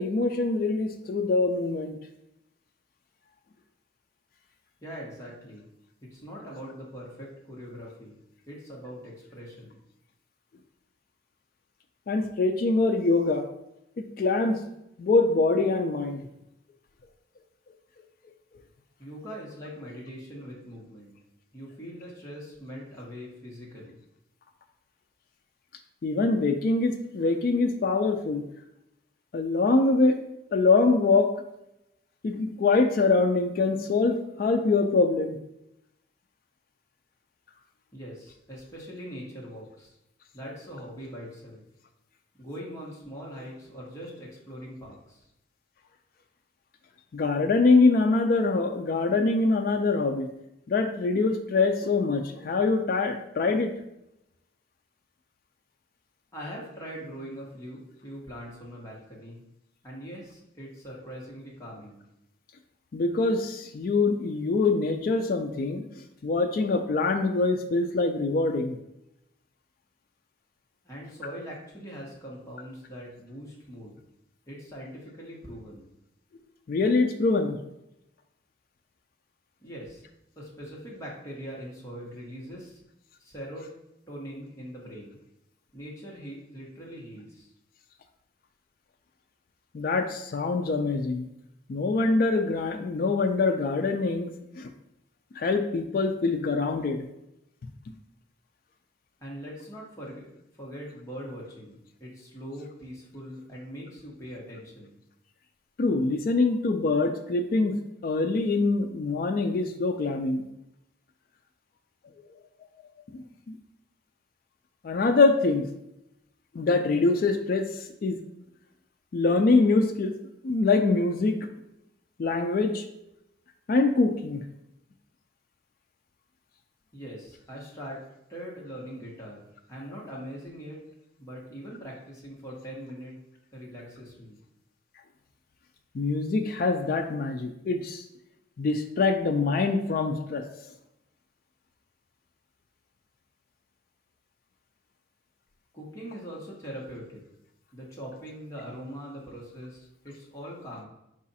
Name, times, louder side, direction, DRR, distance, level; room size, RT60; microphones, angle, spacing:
voice 1, 0.0-2.0 12.1-13.5 14.0-14.6 15.0-16.3 26.0-28.4 29.3-30.2 30.5-31.3 32.2-35.4 47.1-50.3 50.7-53.7 62.9-68.8 76.7-77.6 89.7-91.3 91.7-94.3 94.6-94.7 95.4-97.1 97.6-97.7 105.8-110.4 113.1-113.5 114.8-115.7 116.5-118.2 119.1-120.1 120.4-121.5 122.2-122.8 123.7-124.4 135.9-138.0 138.6-140.4, left 3 dB, 50° left, 5 dB, 0.3 m, -24 dB
voice 2, 4.8-5.7 6.0-8.2 8.5-9.8 19.0-21.1 21.5-23.9 37.9-40.0 40.3-41.6 42.4-45.3 56.3-59.4 59.8-62.0 70.8-74.0 74.5-75.9 79.6-80.0 80.4-82.8 83.2-83.7 84.1-85.2 85.7-87.5 99.2-100.2 100.6-105.0 126.9-128.0 128.3-129.4 129.7-130.8 131.2-133.1 133.5-134.4 145.7-147.2 147.7-150.9, equal, 15° left, -4 dB, 1.1 m, -42 dB
4.7 x 2.4 x 4.0 m, 0.84 s
head